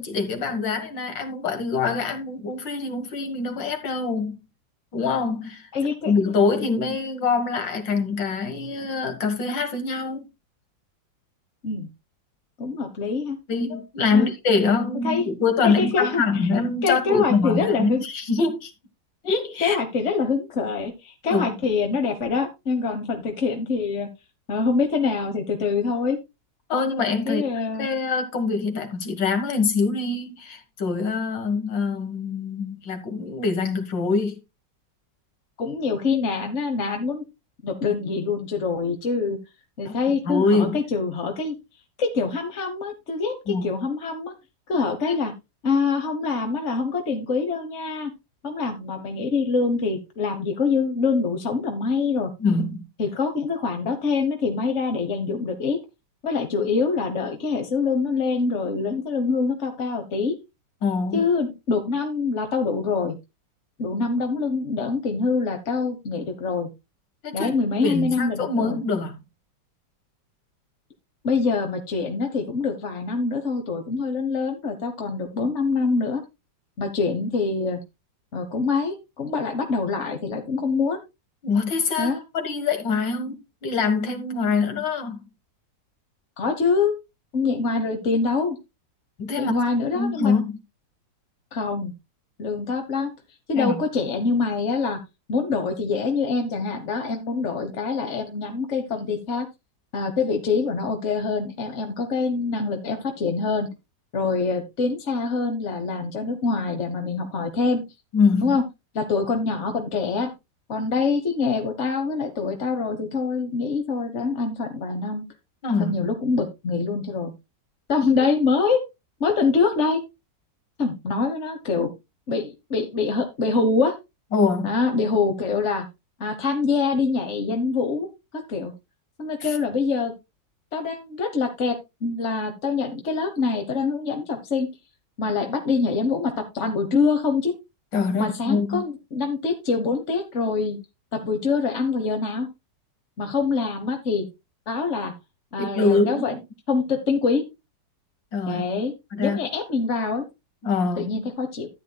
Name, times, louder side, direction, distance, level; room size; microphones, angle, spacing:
voice 1, 0.0-4.4 4.9-5.7 6.1-10.3 13.5-18.7 19.2-19.8 21.3-21.4 26.7-27.4 27.8-34.4 39.9-40.0 40.3-40.8 43.5-43.7 45.1-45.2 52.4-52.9 60.8-61.2 67.2-67.5 67.8-69.2 81.4-85.2 89.2-89.5 89.9-90.6 93.6-93.8 108.1-108.6 115.6-116.0 124.3-124.8 129.4-129.5 137.9-138.8 145.6-146.4 148.3-148.6 149.1-149.4 150.6-151.1, left 4 dB, 90° left, 2.2 m, -24 dB
voice 2, 5.7-6.1 11.6-11.9 12.6-13.4 14.1-14.3 15.0-15.2 15.6-16.5 16.8-18.0 19.6-24.1 24.5-26.2 27.3-27.9 35.6-37.2 37.6-39.4 39.8-41.5 42.0-44.3 44.7-45.3 45.6-48.1 48.4-52.3 53.0-55.8 56.2-60.4 61.1-63.2 63.8-66.7 67.3-68.8 71.2-76.2 76.8-77.8 78.3-81.0 82.0-82.2 86.4-86.9 87.3-88.6 89.4-90.3 91.5-91.9 92.4-93.1 93.5-95.0 95.3-99.5 99.9-103.7 104.1-107.8 108.4-108.6 108.9-110.3 110.7-115.2 115.8-117.3 117.9-118.8 119.2-120.0 120.8-121.9 122.3-124.0 124.6-125.9 126.2-128.1 128.3-128.7 129.2-130.1 130.7-134.7 135.2-137.6 138.1-140.8 141.1-142.5 143.2-144.3 144.7-145.1 145.5-146.3 146.7-147.4 148.5-148.9 149.2-150.2 151.0-151.7, left 4 dB, 50° left, 1.1 m, -25 dB
13.0 x 8.9 x 2.2 m
omnidirectional pair, 1.9 m